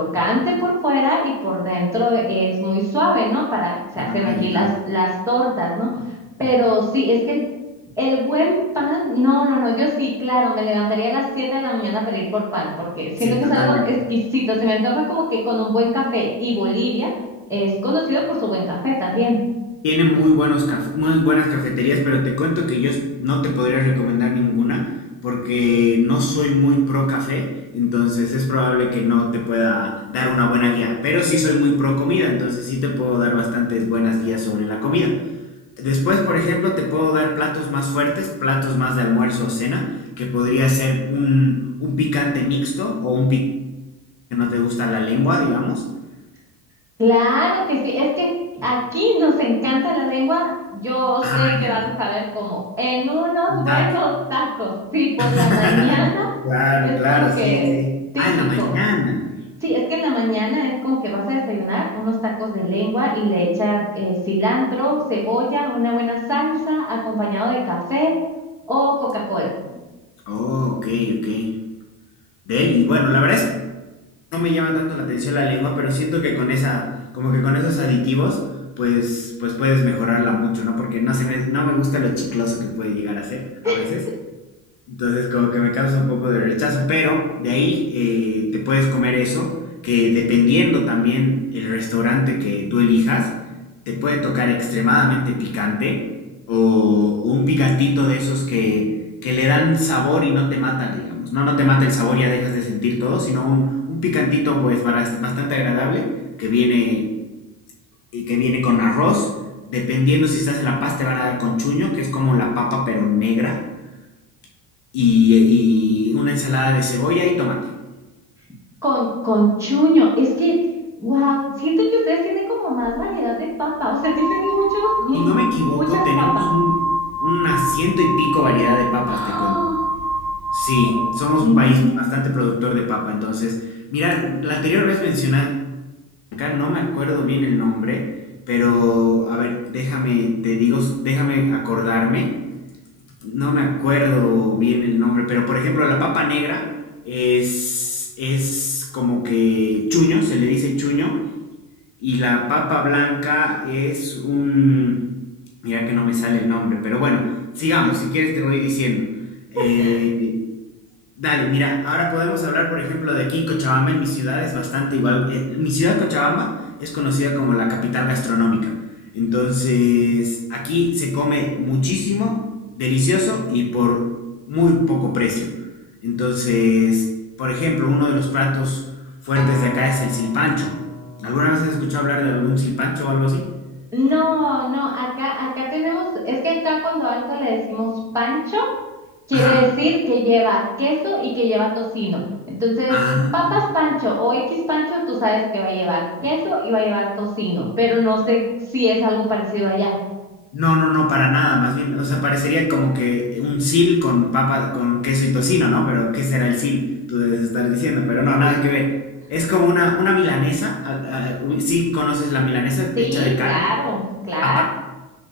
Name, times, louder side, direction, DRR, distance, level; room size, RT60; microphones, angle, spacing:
voice 1, 0.0-6.0 6.4-7.4 8.0-17.1 17.5-19.4 47.0-48.3 48.6-56.3 56.8-57.7 58.1-58.8 59.6-68.1 68.7-69.5 83.6-83.8 118.8-120.6 121.0-126.5 129.1-129.8 131.4-132.1 159.5-160.0 183.9-188.7 189.3-192.2 192.5-193.0 193.3-198.4 198.7-200.0 208.4-208.6 212.9-214.6, left 1 dB, 5° right, -5 dB, 1.3 m, -20 dB
voice 2, 4.1-4.7 13.2-13.8 19.8-27.5 27.7-35.3 35.8-43.4 44.3-45.8 51.2-51.8 53.5-53.9 55.2-56.1 56.4-59.3 70.3-71.6 72.5-73.5 74.3-78.4 78.8-84.0 84.9-93.5 93.9-96.1 96.5-106.1 106.4-107.1 108.1-109.3 109.7-113.6 114.9-117.7 125.1-126.7 127.2-129.7 130.5-135.6 136.3-138.1 138.5-142.3 143.2-146.6 147.0-151.2 152.0-155.1 155.6-159.1 159.5-160.3 161.2-166.5 166.8-168.8 169.1-172.4 172.8-174.1 174.5-175.5 176.0-177.0 177.4-178.8 179.2-180.8 181.2-183.5 189.3-189.6 192.9-193.6 200.5-208.9 209.3-213.7 214.4-214.6, left 3 dB, 55° left, 1 dB, 0.7 m, -19 dB
sound 1, 122.8-123.0 123.8-131.5, right 1 dB, 50° right, 1.2 m, -24 dB
Acoustic guitar, 179.4-183.8 184.4-184.6, left 3 dB, 35° left, 1.1 m, -35 dB
3.7 x 2.5 x 2.5 m, 1.1 s
hypercardioid pair, 70°, 49 cm